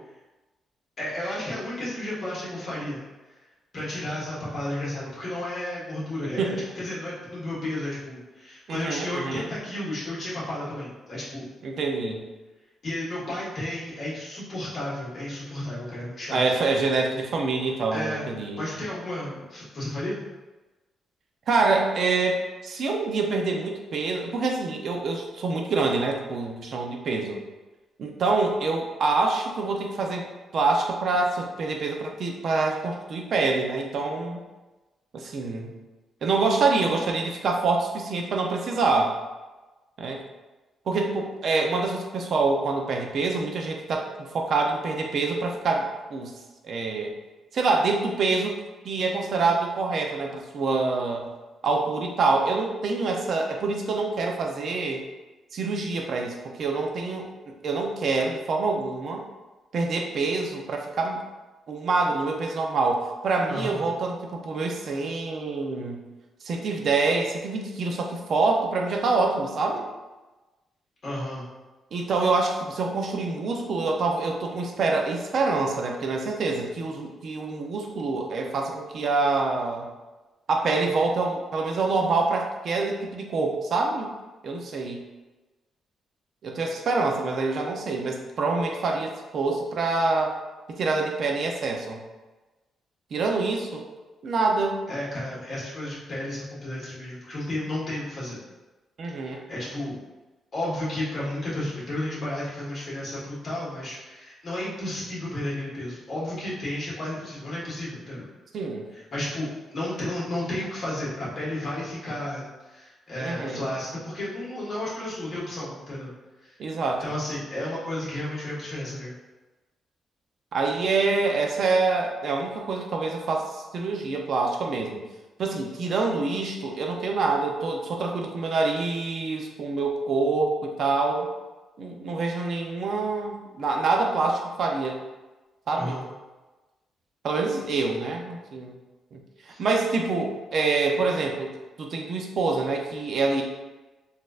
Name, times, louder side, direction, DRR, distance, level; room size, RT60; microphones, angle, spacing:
voice 1, 1.0-3.0 3.7-11.5 12.8-16.4 17.9-20.3 63.5-63.8 71.0-71.4 94.9-98.4 99.2-100.0 100.5-108.3 108.9-116.1 116.4-116.5 117.0-119.1 135.7-136.0 139.5-139.6, left 1 dB, 40° left, -7 dB, 1.4 m, -33 dB
voice 2, 8.7-9.5 11.6-12.2 16.3-18.6 21.5-27.4 28.0-34.4 35.1-35.7 36.2-39.2 40.0-40.2 40.9-46.3 46.6-47.1 47.5-48.6 48.8-51.3 51.6-55.0 55.5-59.2 59.7-61.2 61.7-66.0 66.4-69.9 71.9-79.9 80.5-84.1 84.4-85.0 86.4-90.4 90.7-92.0 93.1-93.8 94.2-94.8 99.0-99.4 108.5-108.9 113.2-113.7 116.6-117.0 120.5-125.0 125.4-131.3 131.8-135.0 135.7-136.0 137.2-138.7 139.1-139.2 139.5-143.4, right 3 dB, 55° right, 2 dB, 0.5 m, -26 dB
4.0 x 2.6 x 2.4 m, 1.2 s
cardioid pair, 120°, 0 cm